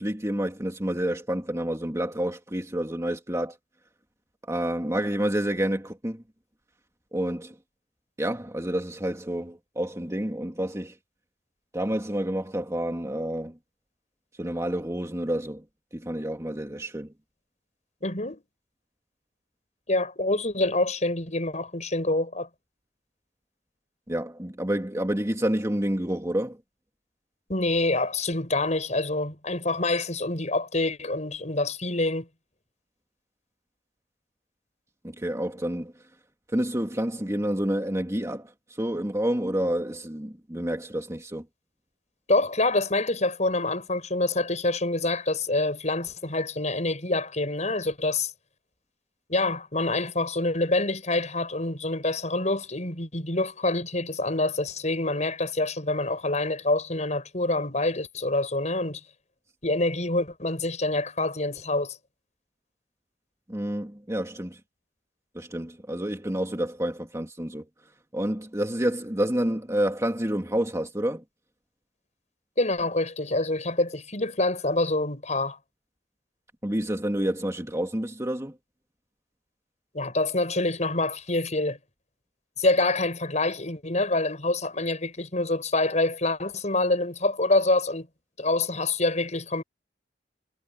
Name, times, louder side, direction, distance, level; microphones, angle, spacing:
voice 1, 0.0-3.6 4.5-6.2 7.1-7.6 8.2-10.9 11.7-13.6 14.4-15.6 15.9-17.1 24.1-26.6 35.0-35.9 36.5-38.5 38.8-41.4 63.5-64.6 65.3-67.7 68.1-71.2 76.6-78.6, right 1 dB, 15° right, 2.4 m, -29 dB
voice 2, 18.0-18.4 19.9-22.5 27.5-32.3 42.3-48.3 49.3-59.1 59.6-62.0 72.6-75.6 79.9-81.8 82.6-88.1 88.4-89.6, left 2 dB, 40° left, 7.3 m, -26 dB
head